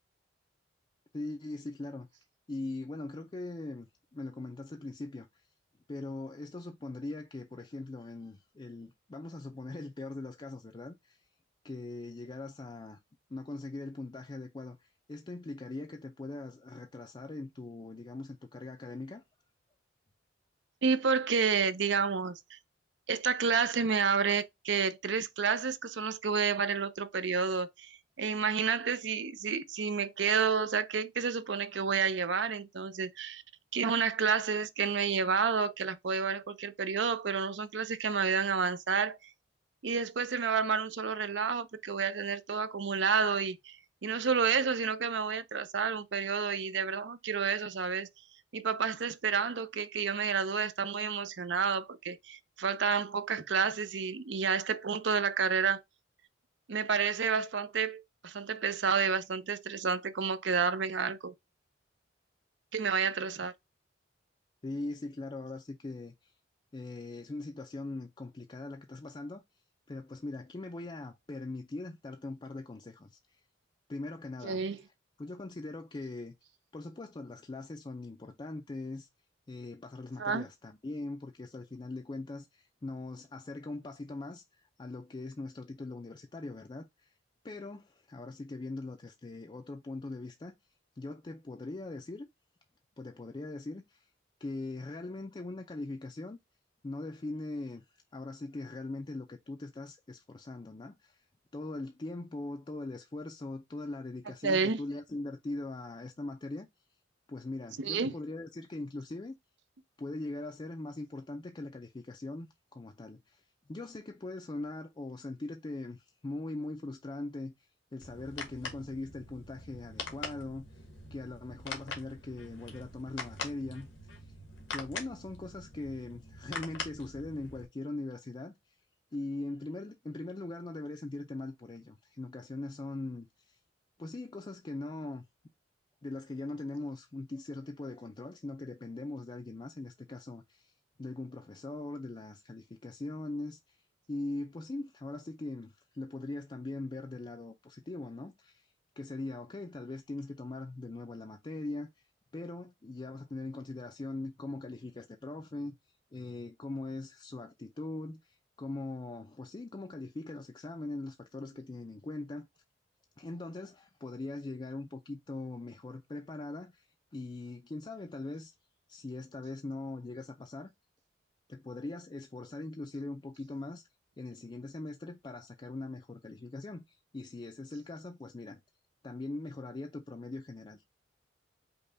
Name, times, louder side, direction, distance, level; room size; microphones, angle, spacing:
voice 1, 1.1-2.1 2.5-5.5 5.9-11.2 11.6-13.0 13.3-19.2 64.6-66.3 66.7-69.4 69.9-73.2 73.9-74.7 75.2-76.3 76.7-79.1 79.5-87.1 87.4-90.6 91.0-92.3 93.0-94.1 94.4-96.4 96.8-101.2 101.5-106.7 107.3-109.3 110.0-120.7 121.1-124.3 124.7-128.8 129.1-133.6 134.0-135.3 136.0-140.7 141.0-143.8 144.1-148.7 149.0-151.9 152.3-155.8 156.1-162.5 163.2-168.5 168.9-170.7 171.5-173.8 174.2-178.6 179.0-180.8, left 2 dB, 25° left, 0.4 m, -41 dB
voice 2, 20.8-22.6 23.1-33.4 33.7-39.2 39.8-43.8 44.0-48.1 48.5-55.8 56.7-61.3 62.7-63.5 74.4-74.8 80.2-80.4 104.4-104.8 107.8-108.1, right 6 dB, 70° right, 0.6 m, -30 dB
sound 1, 118.0-127.6, left 4 dB, 90° left, 1.4 m, -43 dB
5.3 x 2.2 x 3.9 m
head